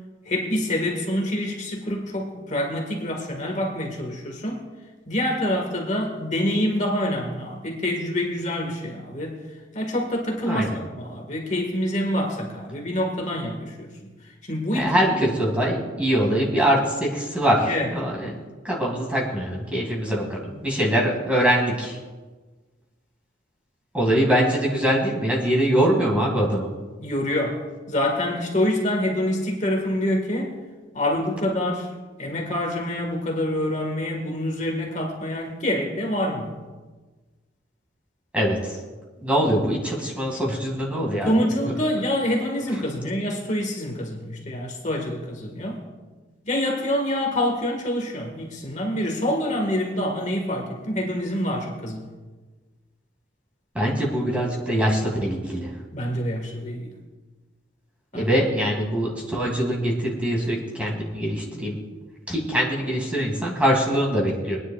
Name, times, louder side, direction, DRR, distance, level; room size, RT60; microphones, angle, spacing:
voice 1, 0.2-4.6 5.1-9.4 9.7-13.9 14.4-15.2 17.7-17.9 27.0-27.6 27.9-30.5 30.9-31.9 32.2-36.5 41.2-45.8 46.4-52.1 55.9-56.9 58.1-58.3, left 1 dB, 40° left, 1 dB, 1.5 m, -26 dB
voice 2, 10.4-10.8 14.7-18.4 18.6-22.0 23.9-26.7 38.3-38.8 39.2-41.3 41.6-41.7 42.7-42.8 53.7-55.7 58.1-61.8 62.3-64.6, equal, 5° right, -3 dB, 1.9 m, -23 dB
24.0 x 9.9 x 2.3 m, 1.3 s
head